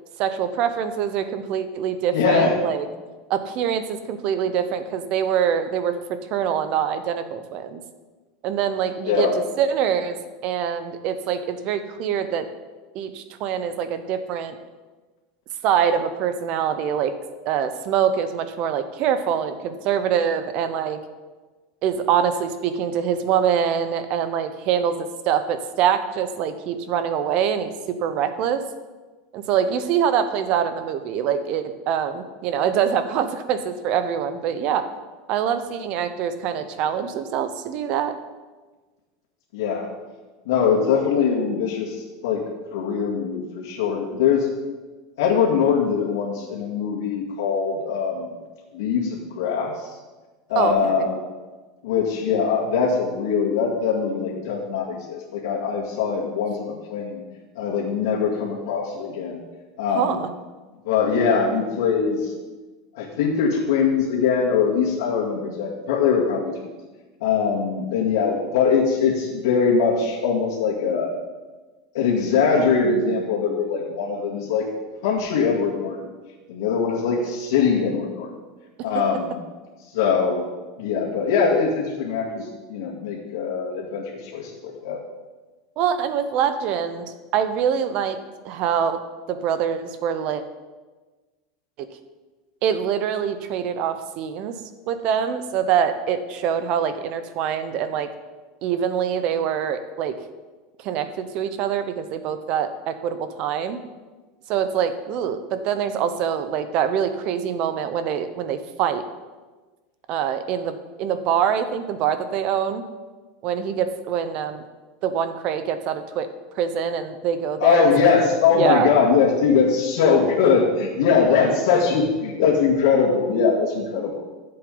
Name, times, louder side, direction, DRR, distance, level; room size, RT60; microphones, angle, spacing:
voice 1, 0.2-2.9 3.3-7.8 8.4-9.3 9.6-10.2 10.4-12.5 12.9-14.6 15.6-17.1 17.5-21.0 21.8-27.7 28.0-28.6 29.3-34.9 35.3-38.1 50.5-51.1 59.9-60.3 85.8-88.2 88.4-89.0 89.3-90.4 91.8-91.9 92.6-94.6 94.9-98.1 98.6-100.1 100.8-103.8 104.5-109.0 110.1-112.8 113.4-114.6 115.0-116.3 116.5-118.1 118.5-118.9 121.4-121.5, right 8 dB, 45° right, 10 dB, 0.8 m, -24 dB
voice 2, 2.1-2.5 9.0-9.4 39.5-39.9 40.5-42.4 42.7-44.5 45.2-48.3 48.7-49.9 50.5-51.2 51.8-57.2 57.6-59.4 59.8-60.2 60.8-62.3 62.9-66.5 67.2-71.1 71.9-74.7 75.0-76.1 76.5-78.3 78.8-79.4 79.9-80.4 80.8-85.0 117.6-124.2, left 6 dB, 85° left, -6 dB, 2.1 m, -22 dB
13.5 x 7.8 x 4.0 m, 1.3 s
supercardioid pair, 150°, 2 cm